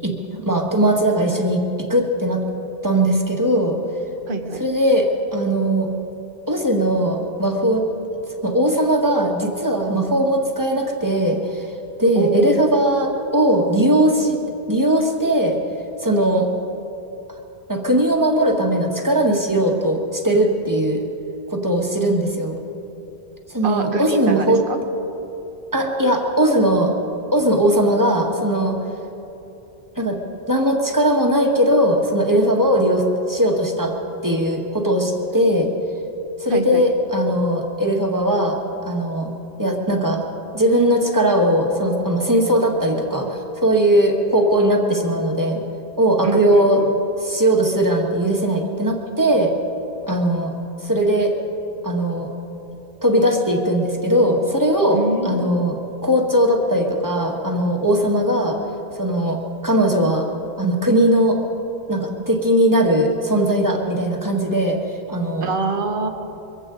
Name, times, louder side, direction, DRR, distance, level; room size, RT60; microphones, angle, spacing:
voice 1, 0.0-2.4 2.8-3.8 4.6-5.9 6.5-7.9 8.4-11.7 12.0-15.6 16.0-16.5 17.7-21.0 21.5-22.6 23.5-24.6 25.7-26.9 27.3-28.8 29.9-30.2 30.5-33.9 34.2-35.7 36.4-38.6 38.8-39.3 39.6-40.2 40.5-45.6 46.0-46.8 47.2-49.5 50.1-50.5 50.8-51.3 51.8-52.3 53.0-58.6 58.9-60.3 60.6-61.4 61.9-64.8 65.1-65.5, right 1 dB, 20° right, 1 dB, 1.6 m, -19 dB
voice 2, 4.3-4.6 12.1-12.7 23.6-24.8 36.5-36.9 46.2-46.8 54.9-55.6 65.4-66.1, right 3 dB, 55° right, 6 dB, 1.3 m, -25 dB
23.5 x 15.5 x 3.9 m, 2.9 s
omnidirectional pair, 1.1 m